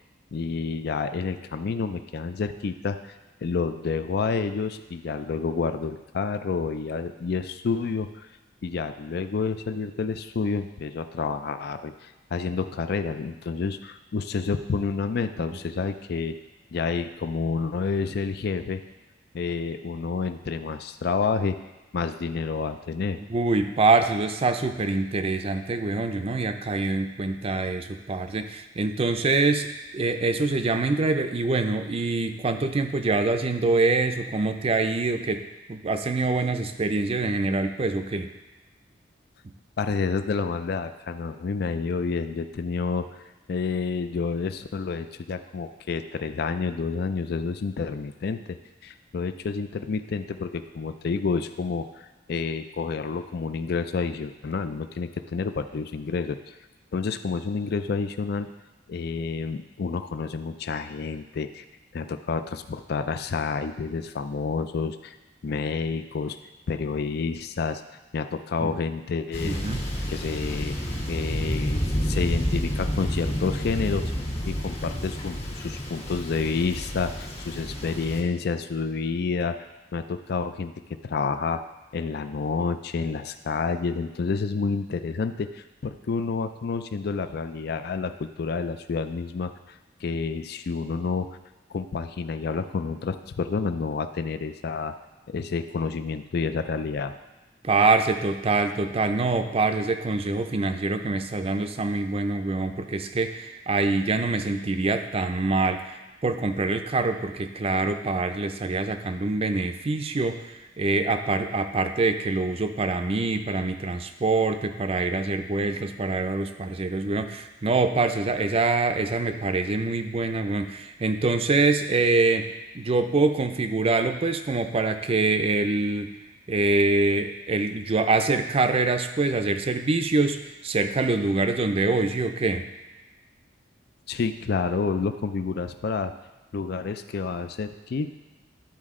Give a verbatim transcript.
y ya en el camino me quedan cerquita, los dejo a ellos y ya luego guardo el carro y, a- y estudio y ya luego de salir del estudio empiezo a trabajar haciendo carrera. Entonces usted se pone una meta, usted sabe que ya ahí como uno es el jefe, eh, uno entre más trabaje, más dinero va a tener. Uy, parce, eso está súper interesante, weón. Yo no había caído en cuenta de eso, parce. Entonces, eh, eso se llama InDriver. Y bueno, ¿y cuánto tiempo llevas haciendo eso? ¿Cómo te ha ido? ¿Qué, has tenido buenas experiencias en general, pues, o qué? Parce, eso es de lo más de bacano. A mí me ha ido bien. Yo he tenido, eh, yo eso lo he hecho ya como que tres años, dos años. Eso es intermitente. Lo he hecho es intermitente porque, como te digo, es como eh, cogerlo como un ingreso adicional. Uno tiene que tener varios ingresos. Entonces, como es un ingreso adicional, eh, uno conoce mucha gente. Me ha tocado transportar a saites famosos, médicos, periodistas. Me ha tocado gente Ujú. que se, que se identifica con ciertos géneros y comparte su- sus puntos de vista, sus experiencias, su vida. Me ha tocado gente que trabaja en la noche, en las calles, entonces es muy interesante porque uno va conociendo la realidad, la cultura de la ciudad misma, que si uno no compagina y habla con otras personas, no va a tener esa, ese conocimiento y esa realidad. Parce, total, total. No, parce, ese consejo financiero que me estás dando está muy bueno, weón, porque es que ahí ya no me sentiría tan mal por comprar el carro, porque claro, parce, le estaría sacando un beneficio, eh, apar- aparte de que lo uso para mí, para mi transporte, para ir a hacer vueltas, para ir a los parceros, weón. No, parce, esa, esa, esa me parece muy buena, weón. Entonces, eh, yo puedo configurarlo, pues, como para que el eh, el, yo hacer carreras, pues hacer servicios cerca de los lugares donde voy, ¿sí o qué? Sí, claro, vos lo configuras para lugares que va a ser aquí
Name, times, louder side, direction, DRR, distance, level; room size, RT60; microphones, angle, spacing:
voice 1, 0.3-3.1 3.4-8.1 8.6-16.4 16.7-18.8 19.3-21.6 21.9-23.2 39.8-43.2 43.5-48.6 48.8-56.4 56.9-58.5 58.9-61.6 61.9-65.2 65.4-66.4 66.7-67.8 68.1-69.6 70.1-70.8 71.1-74.1 74.5-79.6 79.9-81.6 81.9-89.5 90.0-91.3 91.7-94.9 95.3-97.1 134.1-136.1 136.5-138.1, left 4 dB, 60° left, 10 dB, 0.4 m, -29 dB
voice 2, 23.3-29.7 29.9-38.3 68.6-68.7 69.4-69.9 97.6-106.0 106.2-110.5 110.8-126.2 126.5-132.7, right 3 dB, 35° right, 8 dB, 0.5 m, -25 dB
Thunder, 69.3-78.2, equal, 35° left, 1.7 m, -29 dB
12.0 x 4.3 x 3.7 m, 1.1 s
head